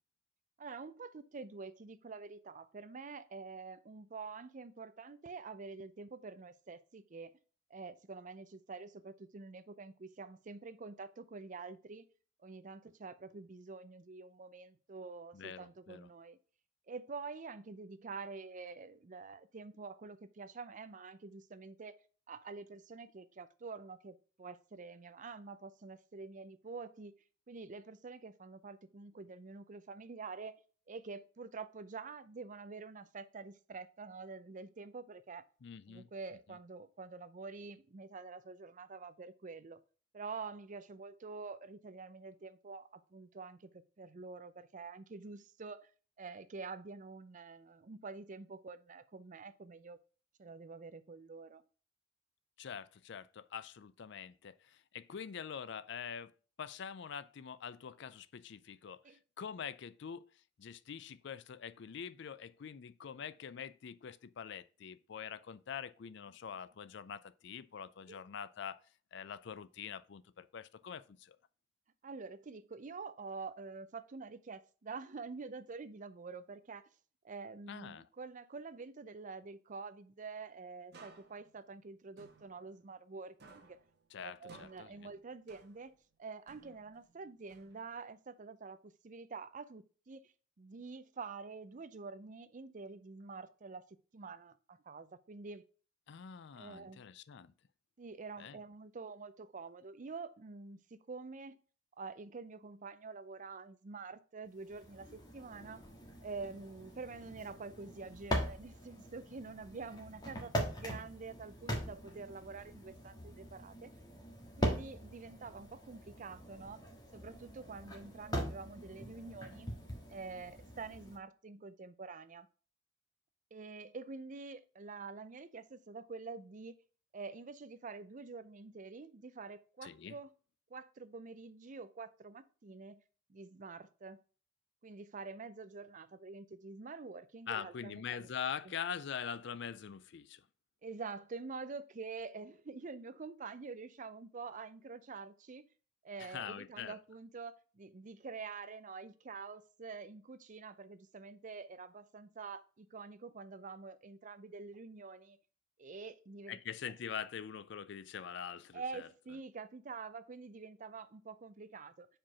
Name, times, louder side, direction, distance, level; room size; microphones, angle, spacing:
voice 1, 0.6-7.3 7.7-12.0 12.4-16.4 16.9-22.0 22.3-27.1 27.5-30.6 30.9-35.4 35.9-39.8 40.1-45.9 46.2-50.0 50.4-51.6 59.0-59.2 68.1-68.2 72.0-76.9 77.2-83.8 84.2-85.9 86.2-90.3 90.6-93.8 94.1-95.6 96.6-97.0 98.0-100.8 101.1-101.6 102.0-105.8 106.2-110.5 110.8-113.9 114.6-116.8 117.1-119.7 120.1-122.5 123.5-126.7 127.1-130.3 130.7-133.0 133.3-134.2 134.8-138.3 140.8-145.7 146.0-155.4 155.8-156.6 158.7-162.1, right 4 dB, 45° right, 0.5 m, -47 dB
voice 2, 15.3-16.1 35.6-36.1 36.5-36.6 52.6-60.3 60.6-68.8 69.1-71.4 77.7-78.1 84.1-85.1 96.1-97.5 98.4-98.6 129.8-130.2 137.5-140.5 146.2-147.0 156.5-159.1, left 7 dB, 65° left, 0.4 m, -44 dB
sound 1, 80.9-83.1 83.4-86.1 86.5-88.1, right 3 dB, 60° right, 1.3 m, -60 dB
sound 2, 104.6-121.2, equal, 20° left, 1.5 m, -42 dB
5.0 x 4.5 x 5.6 m
head